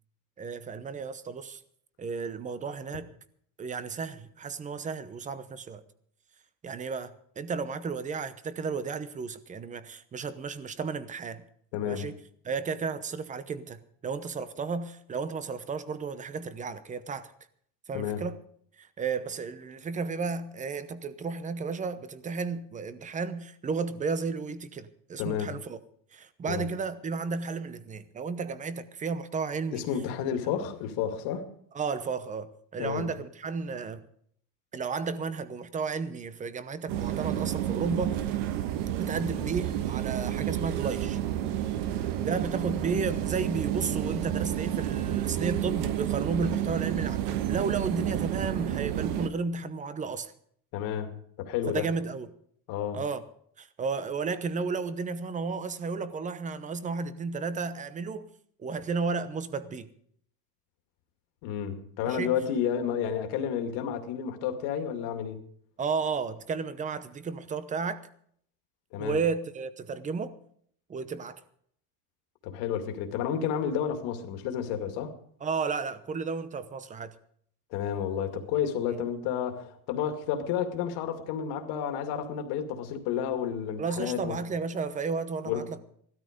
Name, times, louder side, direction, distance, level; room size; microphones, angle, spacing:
voice 1, 0.4-1.6 2.0-3.1 3.6-5.8 6.6-11.4 11.8-12.2 12.4-17.3 17.9-18.4 18.8-25.8 26.1-29.8 31.7-34.0 34.7-38.3 39.0-41.2 41.9-50.3 51.7-52.3 52.9-53.2 53.6-58.3 58.6-59.9 62.0-62.3 65.8-68.0 69.0-70.3 70.9-71.4 75.4-77.2 78.9-79.0 83.8-85.8, right 5 dB, 15° right, 0.8 m, -33 dB
voice 2, 11.7-12.1 17.9-18.2 25.2-25.5 26.5-26.7 29.7-31.5 32.8-33.1 50.7-51.1 51.4-51.9 52.7-53.0 61.4-65.4 68.9-69.2 72.4-75.1 77.7-84.4 85.4-85.8, left 8 dB, 60° left, 2.4 m, -31 dB
sound 1, 36.9-49.3, right 11 dB, 65° right, 1.3 m, -30 dB
16.0 x 13.0 x 5.1 m
cardioid pair, 150°, 43 cm